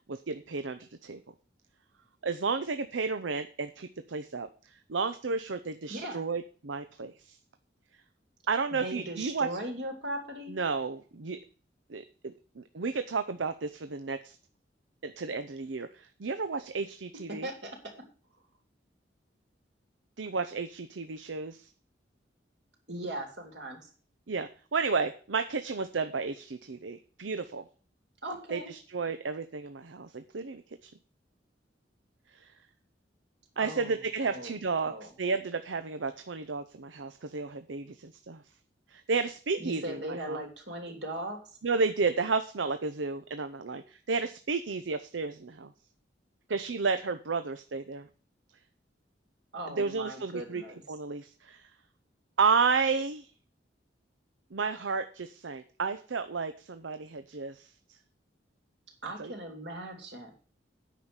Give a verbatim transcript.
was getting paid under the table. As long as they could pay the rent and keep the place up. Long story short, they Yeah. destroyed my place. I don't know if They you do you watch. destroyed your property? No, you, it, it- we could talk about this for the next to the end of the year. You ever watch H G T V? Do you watch H G T V shows? Yeah, sometimes. Yeah. Well, anyway, my kitchen was done by H G T V. Beautiful. They Okay. destroyed everything in my house, including the kitchen. I said that they Oh, could have two oh, dogs. oh. They ended up having about twenty dogs in my house because they all had babies and stuff. They had a You speakeasy said in they my had house. like twenty dogs? No, they did. The house smelled like a zoo, and I'm not lying. They had a speakeasy upstairs in the house because she let her brother stay there. There Oh was only my supposed to be three people on goodness. the lease. I, my heart just sank. I felt like somebody had just, I it's like, can imagine.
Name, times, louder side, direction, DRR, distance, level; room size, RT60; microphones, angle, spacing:
voice 1, 0.1-1.2 2.2-4.5 4.9-7.4 8.5-9.6 10.5-11.4 11.9-14.4 15.0-17.5 20.2-21.7 24.3-27.6 28.5-30.9 32.3-32.5 33.6-38.4 38.9-40.4 41.6-45.7 46.5-48.1 49.7-50.6 50.9-51.7 52.4-53.3 54.5-58.0 59.2-59.3, right 4 dB, 90° right, 9 dB, 0.7 m, -32 dB
voice 2, 5.9-6.2 8.7-10.5 17.3-17.8 22.9-23.9 28.2-28.7 33.5-33.9 34.2-35.1 39.6-41.5 49.5-50.8 59.0-60.3, right 1 dB, 65° right, 2 dB, 3.4 m, -38 dB
9.3 x 5.9 x 8.0 m, 0.39 s
head